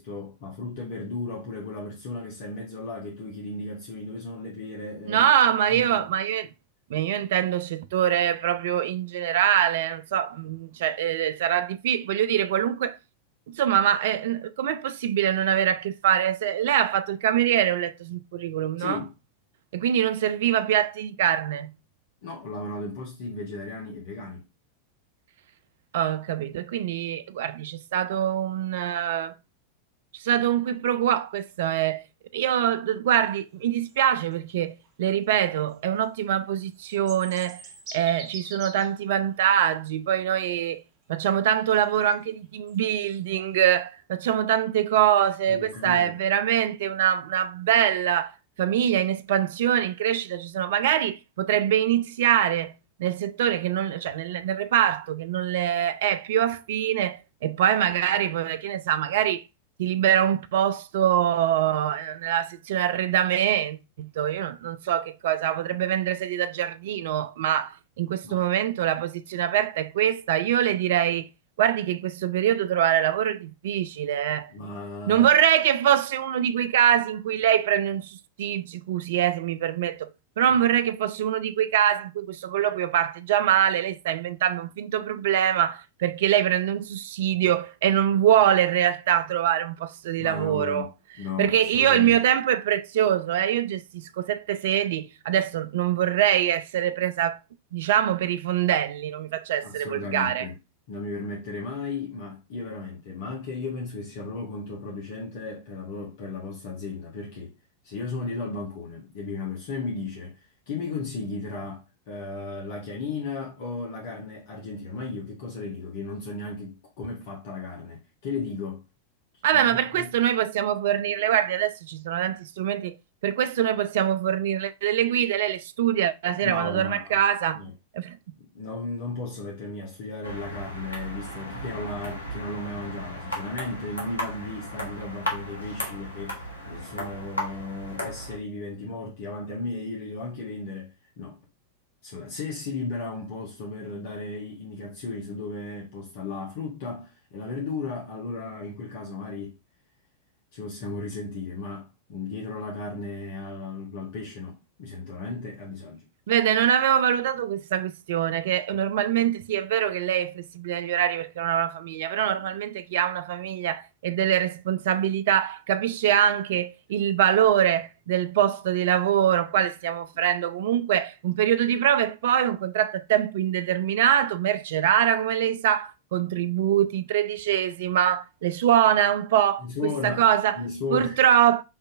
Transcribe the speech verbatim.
ma frutta e verdura, oppure quella persona che sta in mezzo là che tu gli chiedi indicazioni dove sono le pere. No, eh, ma io, ma io, ma io intendo il settore proprio in generale, non so, cioè, eh, sarà difficile, voglio dire, qualunque, insomma, ma eh, com'è possibile non avere a che fare? Se, lei ha fatto il cameriere, ho letto sul curriculum, no? Sì. E quindi non serviva piatti di carne? No, ho lavorato in posti vegetariani e vegani. Ho capito. E quindi, guardi, c'è stato un, eh, c'è stato un qui pro quo. Questo è. Io, guardi, mi dispiace perché, le ripeto, è un'ottima posizione, eh, ci sono tanti vantaggi. Poi noi facciamo tanto lavoro anche di team building, facciamo tante cose. Questa è veramente una, una bella famiglia in espansione, in crescita. Ci sono, magari potrebbe iniziare nel settore che non, cioè nel, nel reparto che non le è più affine, e poi magari, poi, che ne sa, magari ti libera un posto nella sezione arredamento, io non, non so che cosa, potrebbe vendere sedie da giardino, ma in questo momento la posizione aperta è questa. Io le direi, guardi che in questo periodo trovare lavoro è difficile, eh. Ma... non vorrei che fosse uno di quei casi in cui lei prende un sussidio, scusi eh, se mi permetto, però non vorrei che fosse uno di quei casi in cui questo colloquio parte già male, lei sta inventando un finto problema perché lei prende un sussidio e non vuole in realtà trovare un posto di lavoro. No, no, perché io il mio tempo è prezioso, eh? Io gestisco sette sedi, adesso non vorrei essere presa, diciamo, per i fondelli, non mi faccia essere volgare. Non mi permetterei mai, ma io veramente, ma anche io penso che sia proprio controproducente per la, per la vostra azienda, perché se io sono dietro al bancone e viene una persona e mi dice che mi consigli tra eh, la chianina o la carne argentina, ma io che cosa le dico? Che non so neanche come è fatta la carne. Che le dico? Vabbè, ma per questo noi possiamo fornirle, guardi, adesso ci sono tanti strumenti, per questo noi possiamo fornirle delle guide, lei le studia la sera no, quando torna a casa. No. Non, non posso mettermi a studiare la carne, visto che non, la, che non l'ho mai mangiata. Sinceramente non mi va di stare a battere dei pesci perché sono esseri viventi morti avanti a me e io li devo anche vendere. No, se si libera un posto per dare indicazioni su dove è posta la frutta e la verdura, allora in quel caso magari ci possiamo risentire, ma dietro la carne al, al pesce no, mi sento veramente a disagio. Vede, non avevo valutato questa questione, che normalmente sì, è vero che lei è flessibile negli orari perché non ha una famiglia, però normalmente chi ha una famiglia e delle responsabilità capisce anche il valore del posto di lavoro al quale stiamo offrendo comunque un periodo di prova e poi un contratto a tempo indeterminato, merce rara come lei sa, contributi, tredicesima, le suona un po' mi questa suona, cosa, purtroppo.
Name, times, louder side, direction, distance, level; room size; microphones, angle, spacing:
voice 1, 0.0-5.3 5.7-6.1 18.8-19.1 22.2-24.4 45.5-46.2 68.2-68.5 74.5-75.3 90.2-90.9 91.2-92.2 99.6-100.5 100.9-107.5 107.8-118.8 119.5-120.2 126.3-127.2 127.5-127.7 128.3-141.4 142.0-149.6 150.5-156.1 179.6-180.2 180.6-181.2, left 3 dB, 50° left, 0.9 m, -35 dB
voice 2, 5.1-6.5 6.9-13.0 13.5-19.0 19.7-21.7 25.9-29.3 30.1-32.0 32.3-37.6 37.9-40.8 41.1-48.3 48.6-52.7 53.0-59.4 59.8-71.3 71.6-74.5 75.1-90.9 91.4-97.4 97.7-100.5 119.4-123.0 123.2-127.6 127.9-128.2 156.3-180.6 180.9-181.6, right 10 dB, 55° right, 0.3 m, -24 dB
sound 1, 33.6-34.0 34.3-34.5 34.8-34.9 35.5-35.6 36.0-36.1 36.7-39.0 39.4-39.5 40.4-40.5 41.5-42.8 43.1-43.5, right 4 dB, 35° right, 1.5 m, -43 dB
sound 2, 130.2-138.4, equal, 80° left, 1.2 m, -35 dB
5.5 x 2.6 x 2.5 m
figure-of-eight pair, 90°, 0 cm